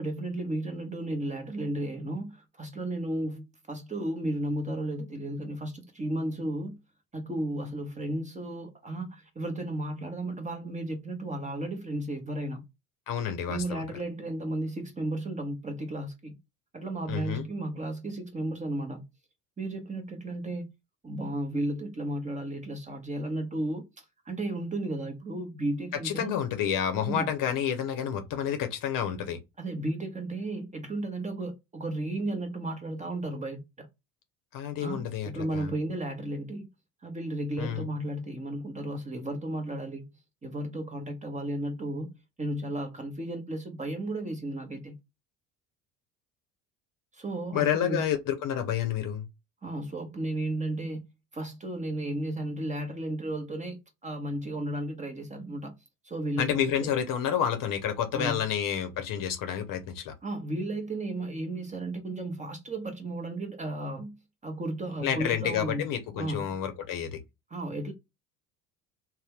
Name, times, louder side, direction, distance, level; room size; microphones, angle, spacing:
voice 1, 0.0-6.8 7.1-12.6 13.5-16.3 16.7-19.0 19.6-20.7 21.0-26.3 27.0-27.3 29.6-33.9 34.8-36.7 37.0-40.1 40.4-42.1 42.4-45.0 47.1-48.0 49.6-51.0 51.3-53.8 54.0-55.7 56.0-56.9 58.1-58.4 60.2-64.1 64.4-65.8 66.2-66.5 67.5-67.9, right 1 dB, 15° right, 0.9 m, -34 dB
voice 2, 13.1-13.8 17.1-17.5 26.0-29.4 34.5-35.7 37.6-37.8 47.5-49.3 56.4-60.1 65.0-67.2, left 9 dB, 45° left, 0.8 m, -29 dB
2.7 x 2.2 x 3.4 m
hypercardioid pair, 60°, 45 cm